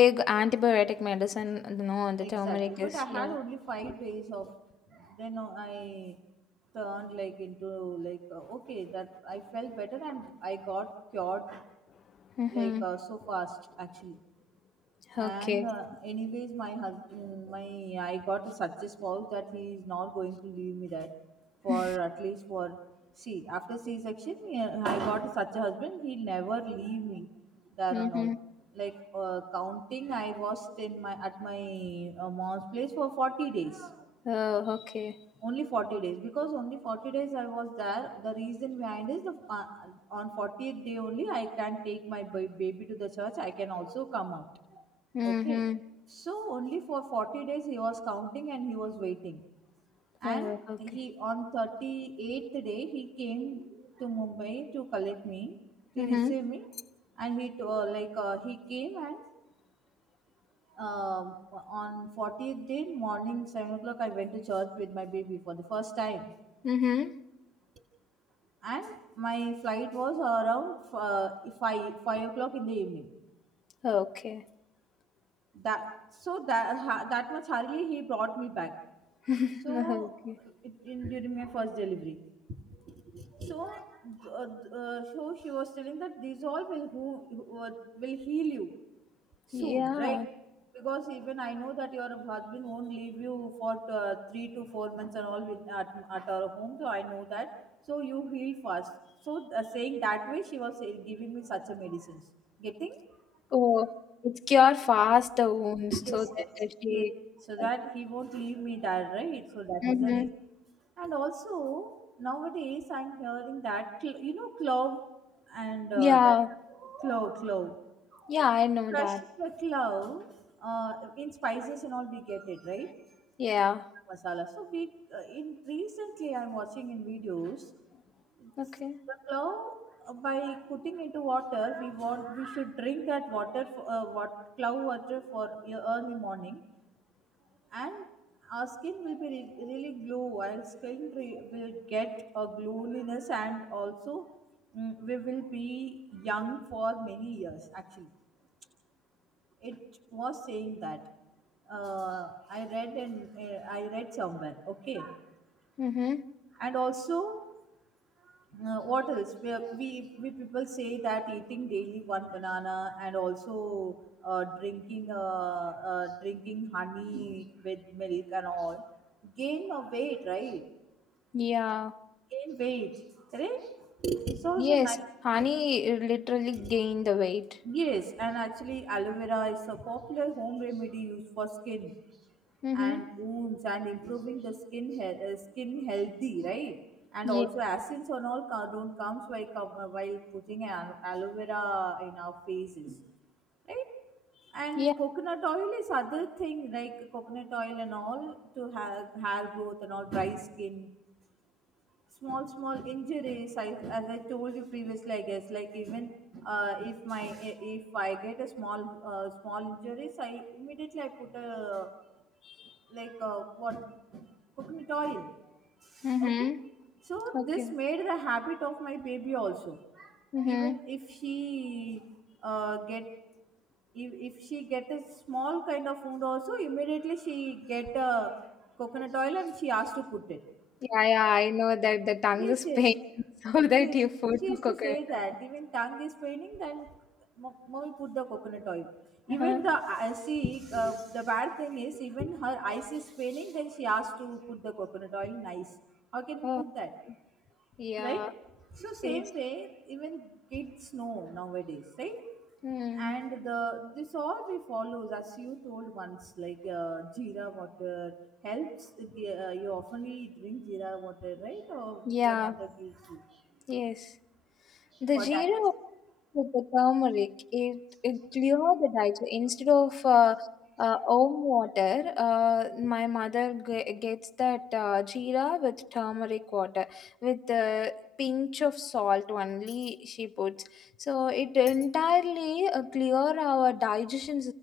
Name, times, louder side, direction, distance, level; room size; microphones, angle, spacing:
voice 1, 0.0-3.3 12.4-12.8 15.1-15.7 21.7-21.9 27.9-28.4 34.2-35.1 45.1-45.8 50.2-50.8 56.0-56.3 66.6-67.2 73.8-74.4 79.3-80.4 89.5-90.3 103.5-103.9 104.2-107.1 107.6-107.7 109.8-110.3 116.0-116.5 118.3-119.2 123.4-123.8 128.6-129.0 155.8-156.2 171.3-171.9 174.6-175.0 175.2-177.6 182.6-183.0 187.2-187.5 194.8-194.9 212.4-212.7 216.0-216.6 217.3-217.7 220.3-220.8 230.9-232.9 233.4-235.2 239.3-239.6 240.7-240.9 242.2-242.3 246.4-246.6 247.8-248.3 249.0-249.2 252.6-253.1 262.1-262.5 263.7-264.1 265.0-265.7 266.3-270.5 270.8-284.5, left 8 dB, 40° left, 0.7 m, -28 dB
voice 2, 2.2-4.5 4.9-6.2 6.7-11.7 12.5-14.2 15.1-21.1 21.6-22.8 23.2-27.3 27.8-28.3 28.7-34.1 35.4-44.5 44.7-44.8 45.2-45.6 46.1-49.4 50.2-55.6 55.9-56.7 57.2-59.2 60.7-66.3 68.6-73.1 75.5-78.7 79.6-80.1 80.6-82.2 82.7-88.7 89.5-90.2 90.7-97.5 97.9-98.9 99.3-102.2 102.6-103.0 103.7-103.8 105.9-106.5 106.9-107.0 107.5-110.3 111.0-111.9 112.2-115.0 115.5-116.3 116.8-117.7 118.1-118.4 118.9-120.3 120.6-122.9 124.1-127.7 128.4-128.5 129.1-136.6 137.7-138.0 138.4-144.2 144.7-148.1 149.6-149.8 150.1-151.0 151.7-155.2 156.6-157.4 158.5-163.9 164.2-168.8 169.2-170.6 172.3-172.9 173.3-173.7 174.0-175.0 175.4-175.5 176.6-176.7 177.6-181.9 182.7-186.8 187.1-193.0 193.7-193.8 194.5-200.9 202.2-211.9 212.9-213.9 214.1-214.3 214.6-215.3 215.8-216.5 217.0-222.0 222.4-223.1 223.9-228.4 228.8-230.4 232.4-232.8 233.7-234.0 234.4-236.9 237.4-238.9 239.3-245.7 246.1-246.9 248.0-248.2 248.7-252.2 252.9-258.1 258.4-263.4 264.9-265.4, right 5 dB, 50° right, 1.6 m, -35 dB
29.0 x 15.5 x 6.4 m
cardioid pair, 125°, 0 cm